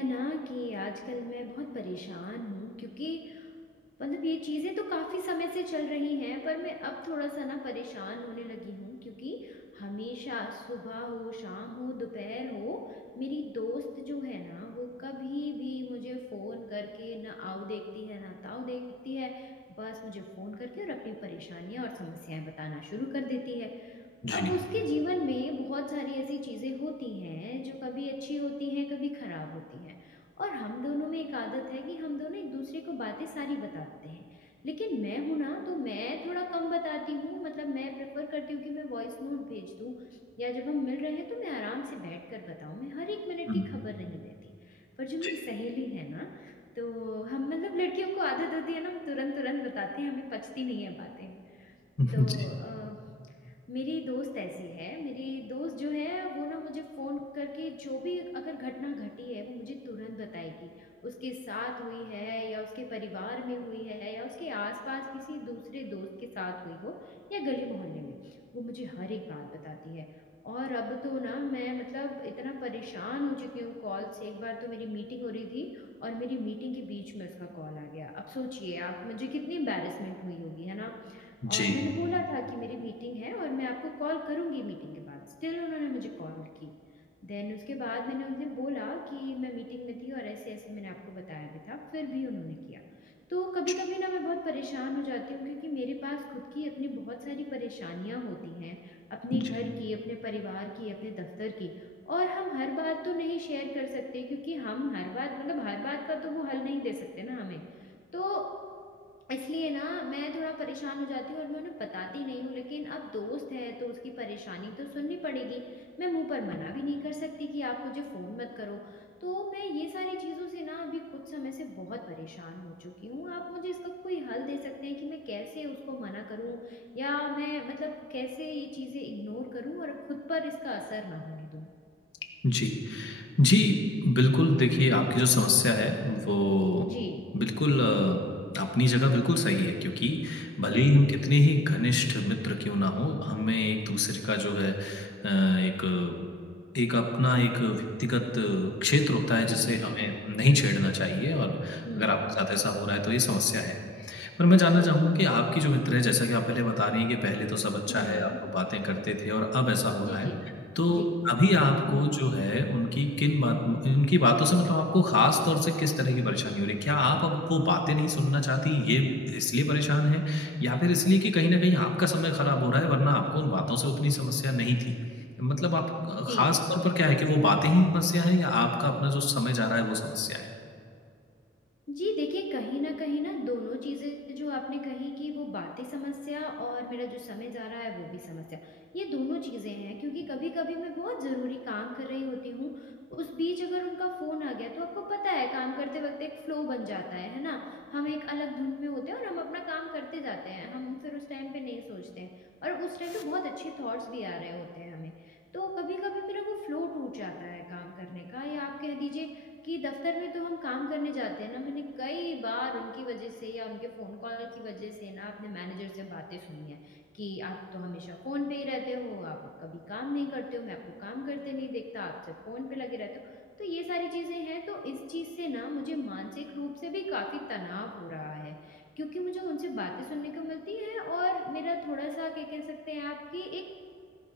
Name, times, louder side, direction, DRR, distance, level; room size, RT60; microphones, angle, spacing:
voice 1, 0.0-3.5 4.0-51.3 51.6-51.7 52.1-53.0 53.7-66.1 66.4-70.0 70.4-86.7 87.2-108.4 109.3-131.7 136.9-137.2 140.6-141.1 149.5-150.0 151.8-152.2 154.7-155.0 157.9-158.4 160.0-160.4 160.9-161.1 161.9-162.1 176.3-176.5 181.9-222.1 222.5-223.3 223.6-233.6, left 2 dB, 45° left, 3 dB, 0.7 m, -36 dB
voice 2, 52.0-52.4 81.4-81.7 99.3-99.4 132.4-136.9 137.3-138.2 138.5-146.2 146.7-160.3 160.8-174.9 175.4-180.5, left 2 dB, 85° left, 4 dB, 1.3 m, -25 dB
17.0 x 15.0 x 2.8 m, 2.3 s
head